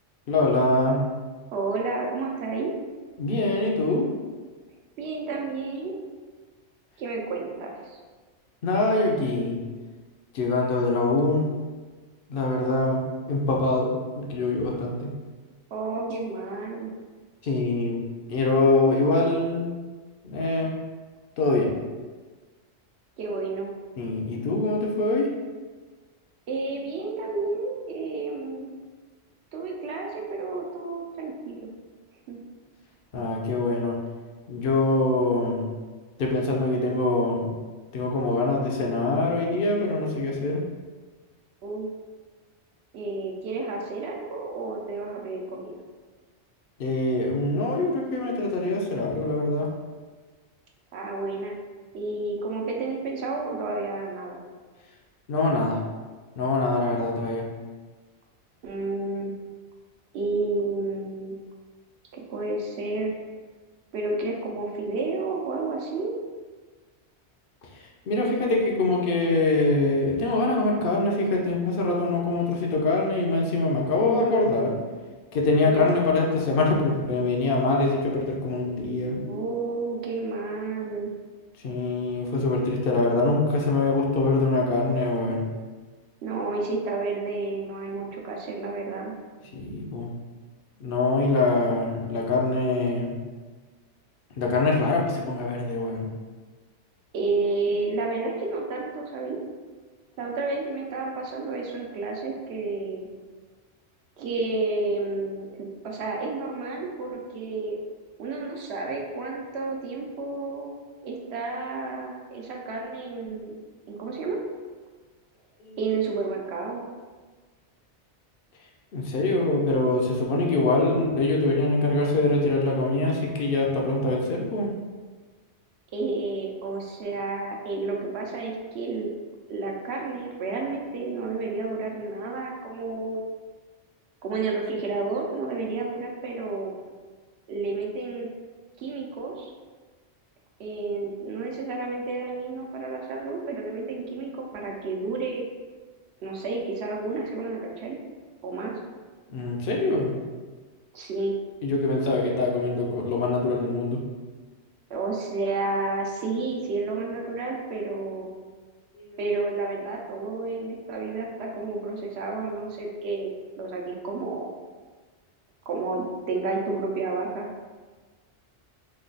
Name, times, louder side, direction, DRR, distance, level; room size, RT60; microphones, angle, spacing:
voice 1, 0.3-1.1 3.2-4.1 8.6-9.6 10.3-11.5 12.3-15.1 17.4-18.0 18.3-19.7 20.2-20.7 21.4-21.7 24.0-25.3 33.1-34.0 34.5-35.7 36.2-37.5 37.9-40.6 46.8-49.7 55.3-55.8 56.4-57.5 68.1-74.7 75.3-79.2 81.6-85.4 89.5-90.1 90.8-93.2 94.4-96.1 115.6-115.8 118.9-124.7 149.3-150.2 151.6-154.0 159.0-159.1, left 2 dB, 60° left, -1 dB, 0.7 m, -24 dB
voice 2, 1.5-2.7 5.0-6.0 7.0-8.0 15.7-16.9 23.2-23.7 26.5-28.7 29.5-31.7 32.3-32.4 41.6-41.9 42.9-45.7 50.9-51.6 51.9-54.4 58.6-59.3 60.1-61.4 62.1-63.1 63.9-66.1 74.0-74.7 75.6-75.9 79.1-81.1 86.2-89.1 97.1-99.4 100.2-103.1 104.2-107.8 108.2-110.7 111.0-113.5 113.9-114.4 115.8-116.9 125.9-129.1 129.5-133.2 134.2-136.7 137.5-138.3 138.8-139.5 140.6-145.5 146.2-148.0 148.4-148.7 150.9-151.3 154.9-158.3 159.2-164.5 165.7-167.5, right 3 dB, 70° right, 0 dB, 0.8 m, -31 dB
3.1 x 2.2 x 3.8 m, 1.4 s
omnidirectional pair, 1.2 m